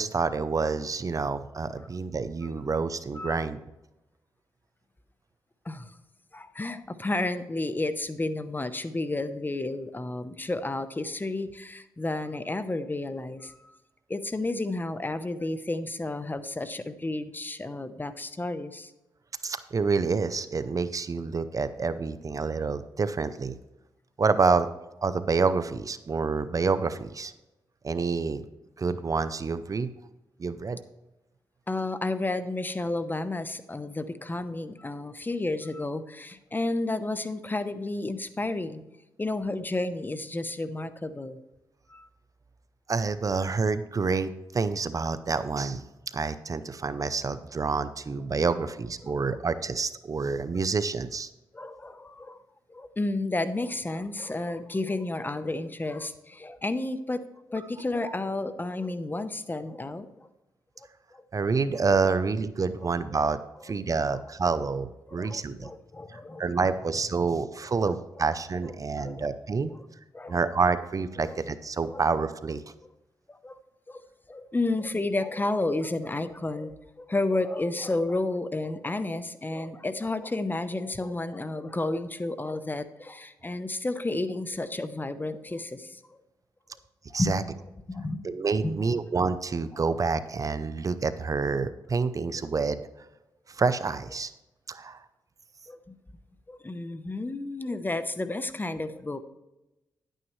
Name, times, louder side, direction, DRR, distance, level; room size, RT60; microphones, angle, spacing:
voice 1, 0.0-3.6 19.4-23.6 24.2-24.7 25.0-27.3 27.8-28.4 28.8-29.9 30.4-30.8 42.9-45.8 46.1-51.3 58.0-58.1 61.3-65.7 66.1-69.7 70.3-72.6 87.1-87.4 88.2-92.8 93.5-94.3 94.7-95.0, right 4 dB, 45° right, 13 dB, 0.6 m, -28 dB
voice 2, 5.6-6.0 6.3-13.8 14.1-18.9 31.7-38.8 39.2-41.4 41.9-42.1 49.0-49.3 51.5-52.4 52.7-60.1 61.1-61.2 63.1-63.3 64.0-64.2 65.1-66.8 67.2-67.3 67.7-68.3 68.6-69.3 70.1-70.4 71.2-71.4 71.8-72.0 73.3-73.6 73.9-86.2 87.1-87.5 87.9-88.2 88.6-88.8 95.7-95.9 96.5-99.2, left 2 dB, 25° left, 12 dB, 0.8 m, -32 dB
10.5 x 9.0 x 3.2 m, 0.98 s
cardioid pair, 55°, 8 cm